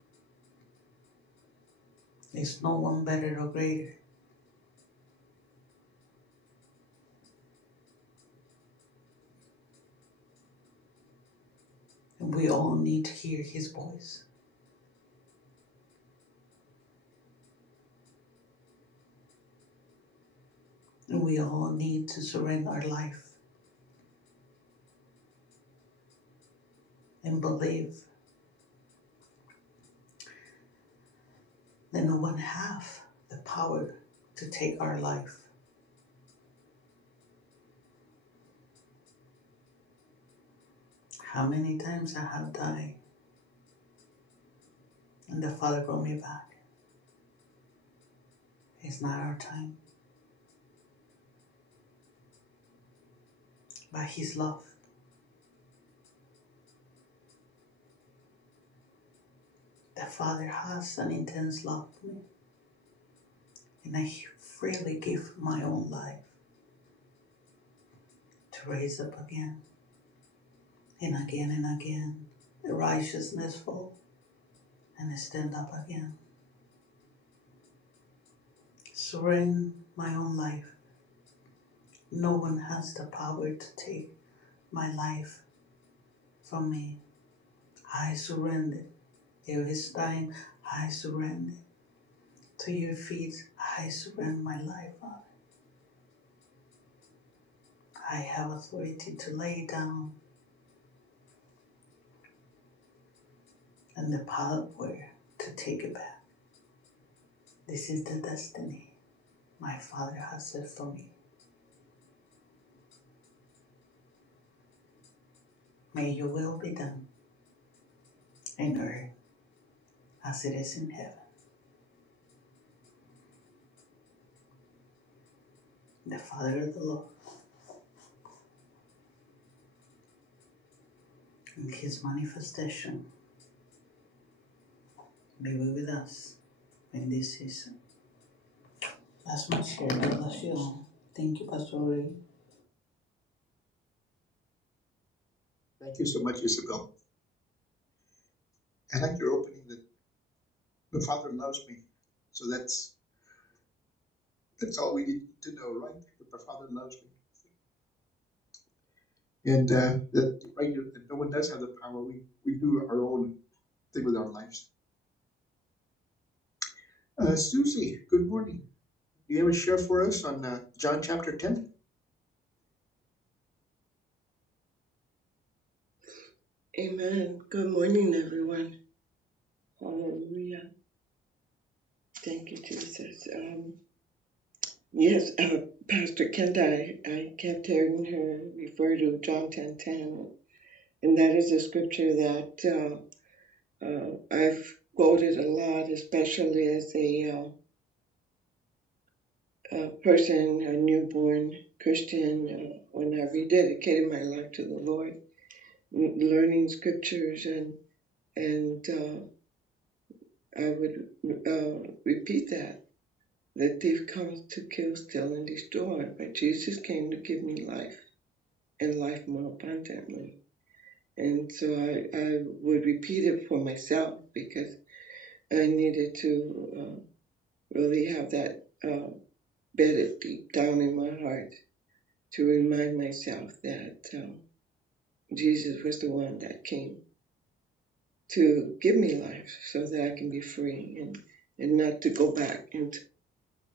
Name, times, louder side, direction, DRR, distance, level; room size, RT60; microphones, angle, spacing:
voice 1, 2.3-3.9 12.2-14.2 21.1-23.3 27.2-28.0 30.3-30.6 31.9-33.1 33.4-34.0 34.4-35.5 41.2-42.9 45.3-46.4 48.8-49.7 53.9-54.7 60.0-62.2 63.8-66.1 68.5-69.6 71.0-72.2 72.6-73.9 74.9-76.1 78.9-79.7 80.0-80.7 82.1-84.0 84.7-85.4 86.4-87.0 87.8-88.8 89.4-91.6 92.6-95.2 97.9-100.1 103.9-105.1 105.4-106.2 107.7-108.9 109.6-111.1 115.9-117.0 118.6-119.1 120.2-121.2 126.0-128.4 131.5-133.1 135.4-136.3 136.9-137.7 138.8-138.9 139.2-140.8 141.1-142.2, left 3 dB, 80° left, 0 dB, 4.1 m, -33 dB
voice 2, 145.8-146.8 148.9-149.4 149.7-149.8 150.9-151.6 152.3-152.9 154.6-155.1 155.4-156.0 156.5-156.9 159.4-160.3 160.6-160.8 161.1-162.2 162.4-163.3 163.9-164.6 167.2-168.6 169.3-171.6, left 1 dB, 15° left, 3 dB, 2.4 m, -29 dB
voice 3, 176.7-178.7 179.8-180.7 182.1-183.7 184.9-185.6 185.9-190.3 191.0-193.0 193.8-197.5 199.7-205.1 205.5-207.7 208.4-209.2 210.5-212.7 213.5-218.0 218.8-220.3 220.8-226.9 227.7-228.5 228.8-229.1 229.8-231.4 232.3-234.4 235.3-237.0 238.3-241.2 241.6-243.0, right 4 dB, 45° right, 3 dB, 1.8 m, -29 dB
8.7 x 7.8 x 2.3 m, 0.33 s
cardioid pair, 90°, 20 cm